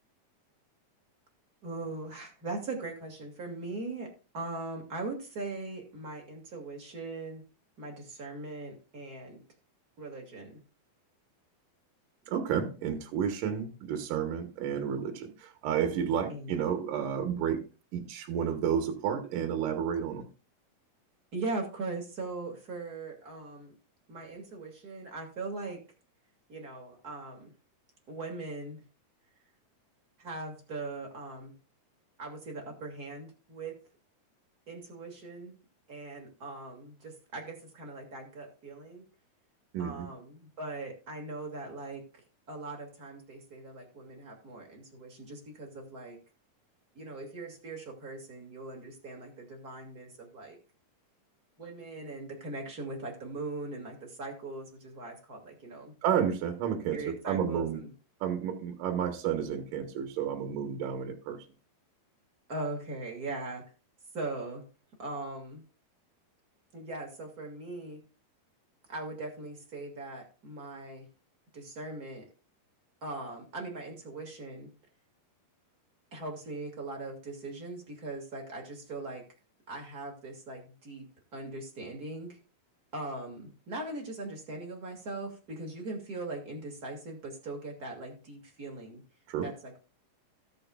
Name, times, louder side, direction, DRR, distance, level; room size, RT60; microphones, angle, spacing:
voice 1, 1.6-4.1 4.3-7.4 7.8-9.4 10.0-10.6 16.3-16.5 21.3-23.7 24.1-25.8 26.5-27.5 28.1-28.8 30.2-31.5 32.2-33.8 34.7-35.6 35.9-39.0 39.8-42.0 42.5-46.2 46.9-50.6 51.6-55.9 56.9-57.9 62.5-63.6 64.1-64.6 65.0-65.6 66.7-68.0 68.9-71.1 71.5-72.3 73.0-74.7 76.1-79.2 79.7-81.0 81.3-82.4 82.9-89.0 89.4-89.8, right 2 dB, 30° right, 1 dB, 2.0 m, -40 dB
voice 2, 12.3-17.6 17.9-20.3 39.7-40.1 56.0-57.0 57.3-57.8 58.2-61.4 89.3-89.5, right 8 dB, 70° right, 5 dB, 2.7 m, -31 dB
17.0 x 6.4 x 2.3 m, 0.34 s
omnidirectional pair, 4.3 m